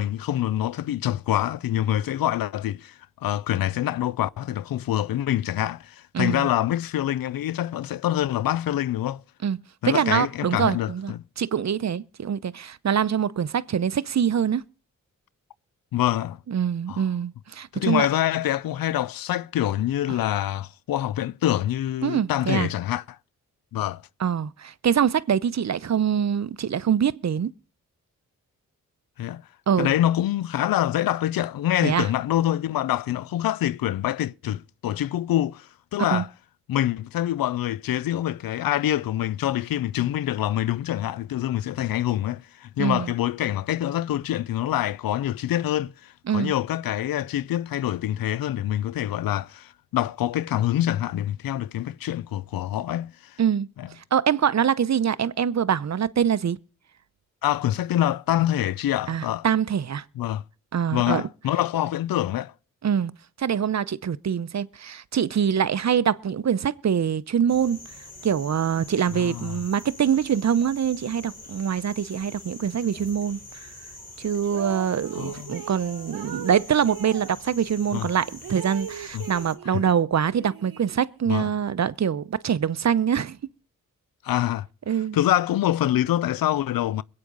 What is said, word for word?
không nó nó thật bị trầm quá thì nhiều người sẽ gọi là gì, ờ, quyển này sẽ nặng đô quá thì nó không phù hợp với mình chẳng hạn. Thành ra Ừm. là mixed feeling em nghĩ chắc vẫn sẽ tốt hơn là bad feeling, đúng không? Ừm, Đấy với là cả cái nó em đúng cảm rồi, nhận được. đúng rồi. Chị cũng nghĩ thế, chị cũng nghĩ thế. Nó làm cho một quyển sách trở nên sexy hơn á. Vâng ạ. Ừm, Ờ. ừm. Thế Nói thì chung ngoài là ra thì em cũng hay đọc sách kiểu như là khoa học viễn tưởng như ừm, Tam thế Thể à? chẳng hạn. Vâng. Ờ, cái dòng sách đấy thì chị lại không chị lại không biết đến. Thế ạ. Cái Ờ, đấy nó cũng khá là dễ đọc đấy chị ạ. Nghe thế thì tưởng à? nặng đô thôi nhưng mà đọc thì nó không khác gì quyển Bái Tiệc Chủ- Tổ chim Cúc Cu. Tức Ờ, là mình sẽ bị mọi người chế giễu về cái idea của mình cho đến khi mình chứng minh được là mình đúng chẳng hạn thì tự dưng mình sẽ thành anh hùng ấy. Nhưng mà ừm, cái bối cảnh và cách dẫn dắt câu chuyện thì nó lại có nhiều chi tiết hơn, có ừm, nhiều các cái uh, chi tiết thay đổi tình thế hơn để mình có thể gọi là đọc có cái cảm hứng chẳng hạn để mình theo được cái mạch truyện của của họ ấy. ừm. Đấy. Ờ, em gọi nó là cái gì nhỉ? Em em vừa bảo nó là tên là gì? À, quyển sách tên là Tam Thể chị ạ. À, Ờ, Tam Thể à? vâng. Ờ, Vâng ạ. ờ, Nó là khoa học viễn tưởng đấy ạ. ừ. Chắc để hôm nào chị thử tìm xem. Chị thì lại hay đọc những quyển sách về chuyên môn, kiểu ờ, chị làm về À. marketing với truyền thông á, thế nên chị hay đọc. Ngoài ra thì chị hay đọc những quyển sách về chuyên môn. Chứ ờ, còn đấy, tức là một bên là đọc sách về chuyên môn, còn Vâng. lại thời gian nào mà đau đầu quá thì đọc mấy quyển sách Vâng. ờ, đó kiểu bắt trẻ đồng xanh á. À, Ừ. thực ra cũng một phần lý do tại sao hồi đầu mà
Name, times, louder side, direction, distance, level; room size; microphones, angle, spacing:
voice 1, 0.0-9.2 9.8-11.2 15.9-16.4 16.9-17.0 17.7-23.2 23.7-24.0 29.2-29.4 29.8-36.3 36.7-53.4 53.8-53.9 57.4-59.4 60.2-60.4 60.9-62.5 69.1-69.6 75.2-75.6 77.9-78.1 79.1-79.3 79.7-79.8 81.3-81.5 84.2-84.7 85.1-87.0, left 12 dB, 80° left, 0.5 m, -25 dB
voice 2, 6.1-6.5 9.4-9.6 9.8-14.6 16.5-18.1 20.1-20.2 22.0-22.7 24.2-27.5 29.7-29.9 31.8-32.1 36.1-36.2 42.8-43.1 46.3-46.5 53.4-53.7 54.0-56.6 59.1-60.0 60.7-61.2 62.8-63.1 63.4-67.8 68.2-73.7 74.2-83.4 84.9-85.2, right 8 dB, 50° right, 0.7 m, -24 dB
sound 1, 67.5-79.6, left 2 dB, 25° left, 3.5 m, -44 dB
sound 2, 74.4-77.3 78.0-80.0 80.3-81.4, right 9 dB, 85° right, 1.0 m, -40 dB
22.0 x 8.7 x 3.9 m
supercardioid pair, 40°, 34 cm